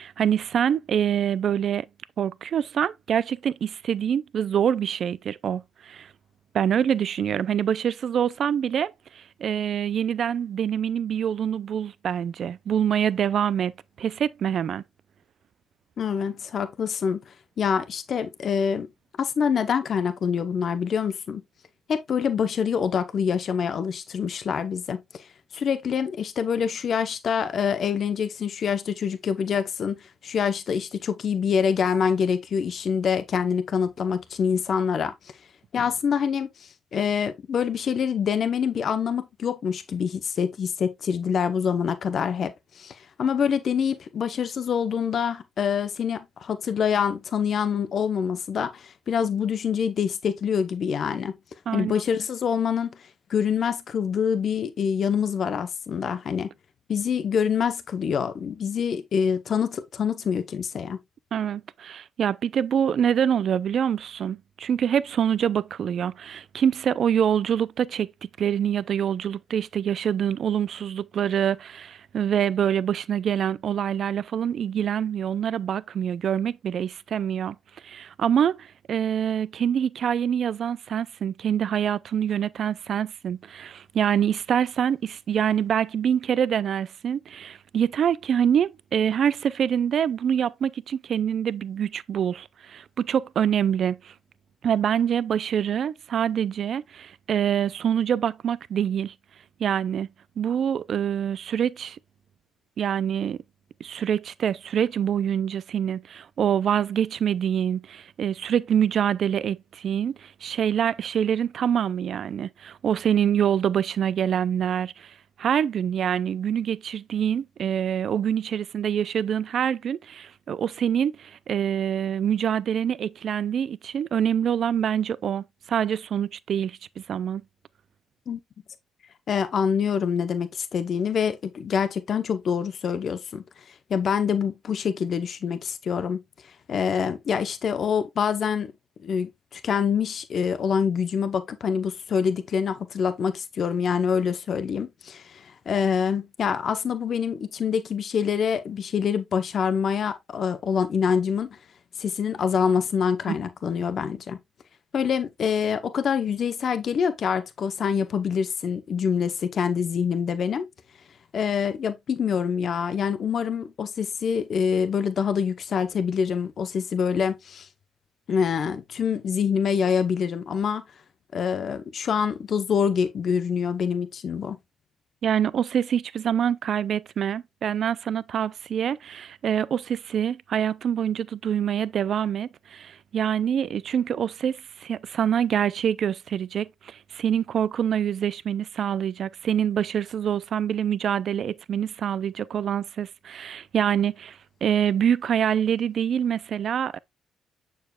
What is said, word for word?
Hani, sen, eee, böyle korkuyorsan gerçekten istediğin ve zor bir şeydir o. Ben öyle düşünüyorum. Hani, başarısız olsan bile, eee, yeniden denemenin bir yolunu bul bence. Bulmaya devam et. Pes etme hemen. Evet, haklısın. Ya, işte, eee, aslında neden kaynaklanıyor bunlar biliyor musun? Hep böyle başarıya odaklı yaşamaya alıştırmışlar bizi. Sürekli, işte, böyle şu yaşta, eee, evleneceksin, şu yaşta çocuk yapacaksın, şu yaşta, işte, çok iyi bir yere gelmen gerekiyor işinde kendini kanıtlamak için insanlara. Ya, aslında, hani, eee, böyle bir şeyleri denemenin bir anlamı yokmuş gibi hisset hissettirdiler bu zamana kadar hep. Ama böyle deneyip başarısız olduğunda, eee, seni hatırlayan, tanıyanın olmaması da biraz bu düşünceyi destekliyor gibi yani. Hani Aynen. başarısız olmanın görünmez kıldığı bir, iii, yanımız var aslında. Hani bizi görünmez kılıyor. Bizi, eee, tanıt tanıtmıyor kimseye. Evet. Ya, bir de bu neden oluyor biliyor musun? Çünkü hep sonuca bakılıyor. Kimse o yolculukta çektiklerini ya da yolculukta, işte, yaşadığın olumsuzlukları ve böyle başına gelen olaylarla falan ilgilenmiyor. Onlara bakmıyor, görmek bile istemiyor. Ama, eee, kendi hikâyeni yazan sensin, kendi hayatını yöneten sensin. Yani istersen is yani belki bin kere denersin. Yeter ki, hani, eee, her seferinde bunu yapmak için kendinde bir güç bul. Bu çok önemli ve bence başarı sadece, eee, sonuca bakmak değil. Yani bu, eee, süreç yani, süreçte, süreç boyunca senin o vazgeçmediğin, eee, sürekli mücadele ettiğin şeyler şeylerin tamamı yani. O senin yolda başına gelenler, her gün yani günü geçirdiğin, eee, o gün içerisinde yaşadığın her gün, eee, o senin, eee, mücadelene eklendiği için önemli olan bence o. Sadece sonuç değil hiçbir zaman. Eee, anlıyorum ne demek istediğini ve gerçekten çok doğru söylüyorsun. Ya, ben de bu bu şekilde düşünmek istiyorum. Eee, ya, işte, o bazen, eee, tükenmiş, eee, olan gücüme bakıp, hani, bu söylediklerini hatırlatmak istiyorum, yani, öyle söyleyeyim. Eee, ya, aslında bu benim içimdeki bir şeylere bir şeyleri başarmaya, eee, olan inancımın sesinin azalmasından kaynaklanıyor bence. Böyle, eee, o kadar yüzeysel geliyor ki artık o "Sen yapabilirsin." cümlesi kendi zihnimde benim. Eee, ya, bilmiyorum ya, yani, umarım o sesi, eee, böyle daha da yükseltebilirim. O sesi böyle, eee, tüm zihnime yayabilirim ama, eee, şu anda zor ge görünüyor benim için bu. Yani o sesi hiçbir zaman kaybetme. Benden sana tavsiye, eee, o sesi hayatın boyunca da duymaya devam et. Yani, eee, çünkü o ses se sana gerçeği gösterecek, senin korkunla yüzleşmeni sağlayacak, senin başarısız olsan bile mücadele etmeni sağlayacak olan ses. Yani, eee, büyük hayalleri değil mesela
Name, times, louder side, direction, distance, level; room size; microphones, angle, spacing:
voice 1, 0.0-1.9 2.2-6.1 6.5-14.8 51.7-51.9 61.3-68.1 68.4-77.6 77.8-94.1 94.6-99.1 99.6-100.1 100.4-102.0 102.8-103.4 103.8-127.4 153.3-153.4 175.2-197.0, right 9 dB, 60° right, 0.4 m, -25 dB
voice 2, 16.0-17.2 17.6-18.9 19.2-21.4 21.9-25.3 25.5-35.1 35.7-51.3 51.7-52.9 53.3-56.5 56.9-61.0 128.3-128.4 129.3-133.4 133.9-136.2 136.7-138.7 139.0-151.6 152.0-154.4 154.9-160.7 161.3-167.7 168.3-170.8 171.3-174.6, left 7 dB, 55° left, 0.8 m, -26 dB
6.9 x 6.5 x 2.3 m
cardioid pair, 90°, 0 cm